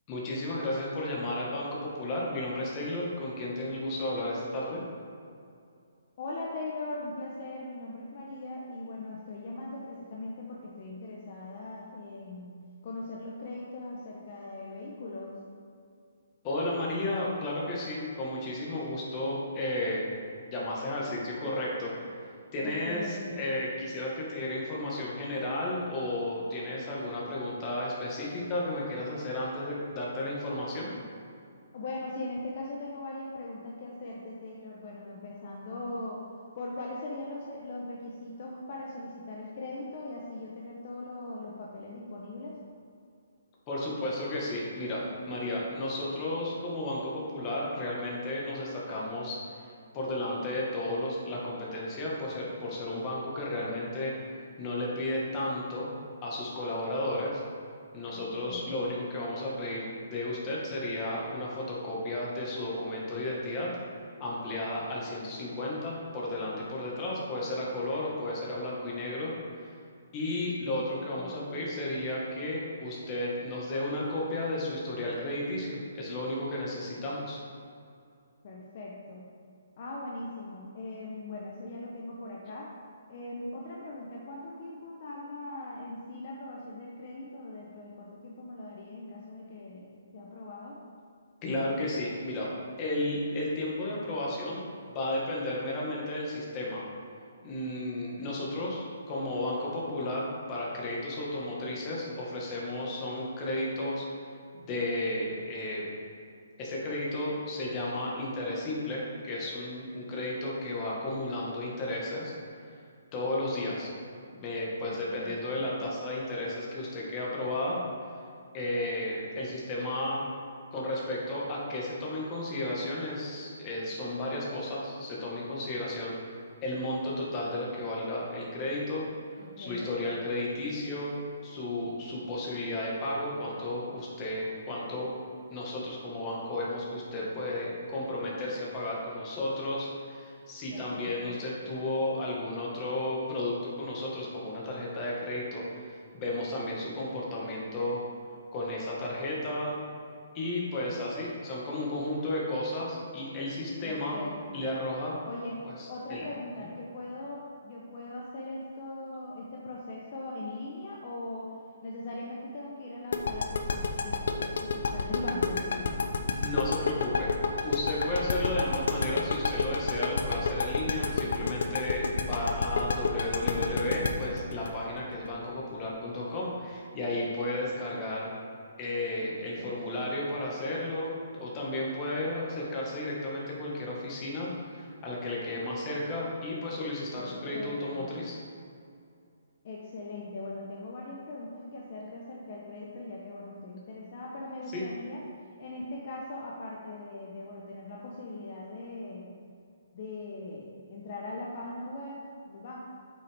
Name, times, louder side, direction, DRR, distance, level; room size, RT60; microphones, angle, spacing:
voice 1, 0.1-4.8 16.4-20.1 20.4-21.9 22.5-30.9 43.7-54.1 54.6-55.9 56.2-57.4 57.9-63.7 64.2-69.3 70.1-77.4 91.4-92.5 92.8-94.6 94.9-96.8 97.4-104.0 104.5-105.9 106.6-112.3 113.1-113.9 114.3-117.8 118.5-120.2 120.7-126.1 126.6-129.0 129.6-131.2 131.4-135.1 135.5-148.0 148.5-149.8 150.3-154.2 154.5-155.2 155.6-156.2 166.4-167.3 167.6-178.3 178.8-188.4 194.7-194.8, left 1 dB, 20° left, -4 dB, 1.5 m, -33 dB
voice 2, 6.2-12.6 12.8-15.3 22.6-23.5 31.7-36.2 36.5-42.6 58.1-58.8 70.9-71.6 78.4-79.2 79.8-82.7 83.1-90.8 114.9-115.6 129.4-130.0 140.7-141.3 153.8-154.7 155.2-155.6 155.9-161.5 161.8-164.2 164.6-166.0 179.5-179.7 187.2-188.1 189.6-195.2 195.6-199.3 199.9-202.8, left 2 dB, 40° left, -3 dB, 0.9 m, -40 dB
sound 1, 163.1-175.9, left 4 dB, 65° left, 0.7 m, -29 dB
8.1 x 5.9 x 3.5 m, 2.4 s
hypercardioid pair, 165°, 0 cm